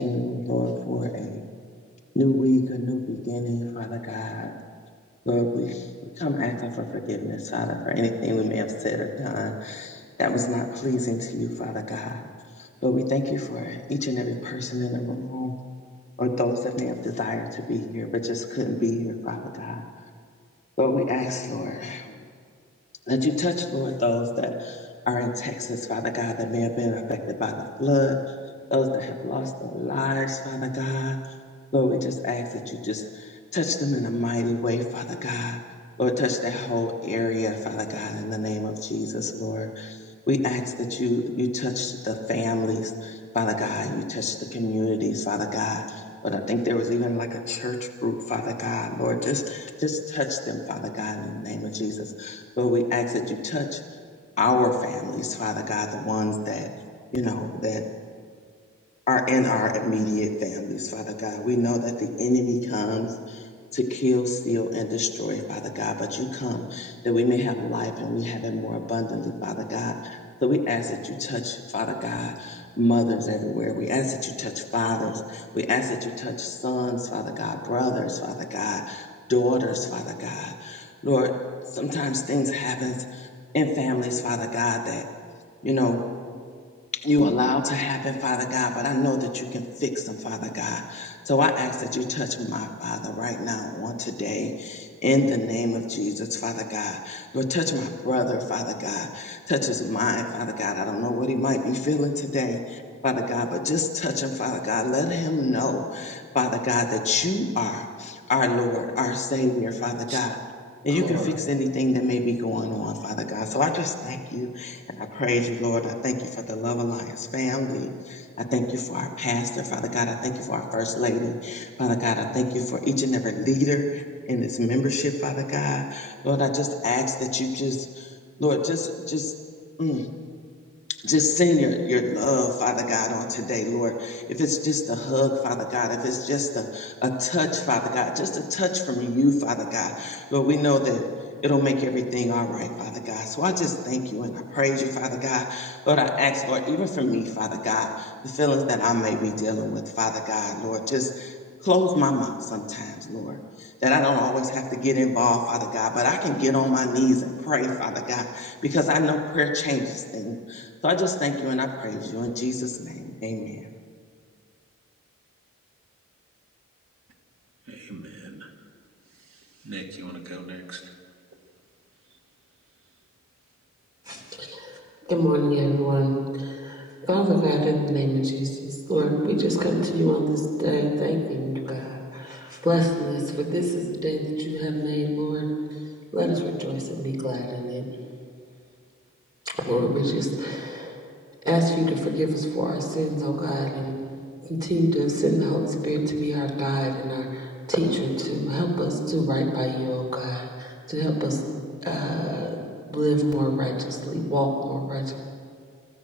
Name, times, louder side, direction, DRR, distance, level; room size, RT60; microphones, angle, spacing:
voice 1, 0.0-1.4 2.1-4.6 5.3-12.3 12.6-15.6 16.2-19.9 20.8-22.2 23.1-28.3 28.7-31.2 31.7-35.6 36.0-40.0 40.3-53.8 54.4-56.7 57.1-57.9 59.1-81.3 81.7-83.3 83.5-85.0 85.6-86.0 86.9-110.4 110.8-129.3 129.8-130.1 131.0-141.0 141.4-151.4 151.6-163.7, left 2 dB, 35° left, 3 dB, 1.2 m, -26 dB
voice 2, 110.9-111.4 167.7-168.5 169.6-170.8, right 2 dB, 80° right, 3 dB, 2.1 m, -36 dB
voice 3, 174.1-185.8 186.1-187.8 189.6-191.0 191.4-193.9 194.4-201.4 201.8-202.6 202.9-205.2, equal, 20° right, 1 dB, 3.6 m, -25 dB
27.5 x 14.5 x 6.5 m, 2.2 s
head